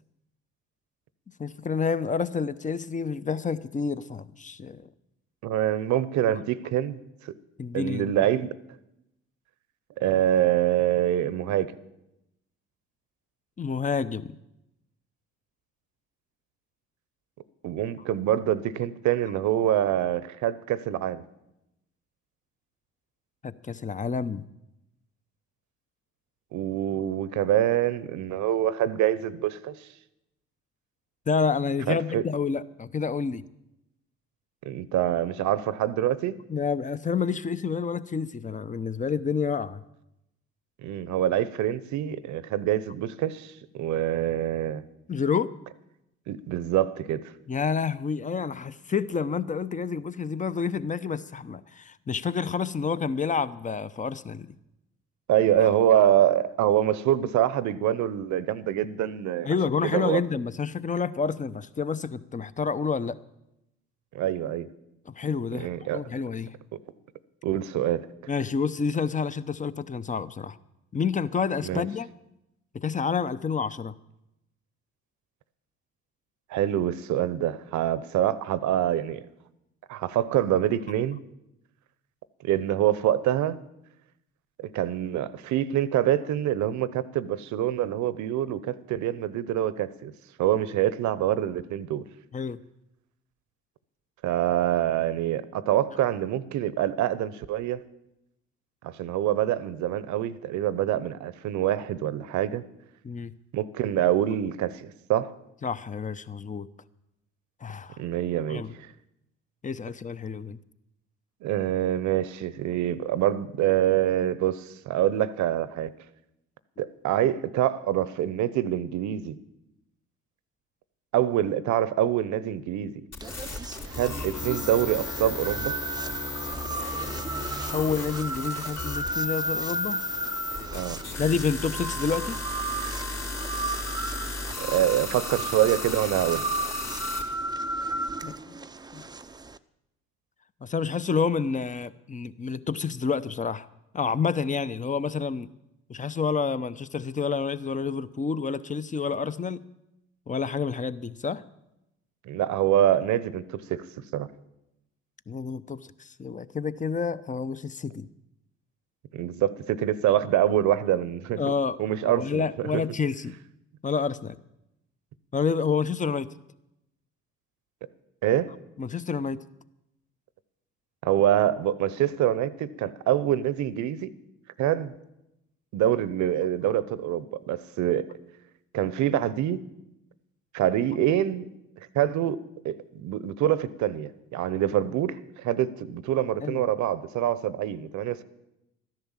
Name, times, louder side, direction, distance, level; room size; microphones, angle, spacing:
voice 1, 1.4-4.9 7.6-8.1 13.6-14.4 23.4-24.4 31.3-33.4 36.5-39.8 45.1-45.5 47.5-54.6 55.6-55.7 59.4-63.2 65.1-66.5 68.3-70.6 70.9-72.1 72.7-73.9 92.3-92.6 103.0-103.3 105.6-106.7 107.6-108.0 108.5-108.7 109.6-110.6 127.7-130.0 131.2-132.4 138.2-138.6 138.9-139.1 140.6-143.7 143.9-145.5 145.9-149.6 150.3-151.4 155.3-158.1 161.4-161.8 162.0-163.4 163.8-164.4 165.3-166.3 168.8-169.4 186.4-186.7, left 5 dB, 25° left, 0.7 m, -29 dB
voice 2, 5.4-7.3 7.7-8.5 10.0-11.8 17.6-21.2 26.5-29.8 31.9-32.2 34.6-36.3 40.8-44.8 46.3-47.2 55.3-59.5 59.8-60.2 64.1-64.7 65.5-66.1 67.4-68.1 71.6-71.9 76.5-79.2 79.9-81.2 82.4-83.6 84.6-90.1 90.4-92.0 94.2-97.8 98.8-102.6 103.5-105.3 108.0-108.6 111.4-115.9 116.8-119.4 121.1-123.0 123.9-125.8 130.7-131.0 134.6-136.4 152.3-153.8 154.1-154.3 159.1-161.4 161.8-162.8 168.2-168.5 171.0-174.1 174.6-174.9 175.7-178.1 178.7-179.6 180.5-181.5 181.9-182.4 182.6-188.2, right 12 dB, 65° right, 0.8 m, -25 dB
sound 1, 123.1-137.2, left 4 dB, 55° left, 3.3 m, -35 dB
sound 2, 123.2-139.6, right 2 dB, 15° right, 0.6 m, -34 dB
13.0 x 10.5 x 7.3 m
supercardioid pair, 65°, 31 cm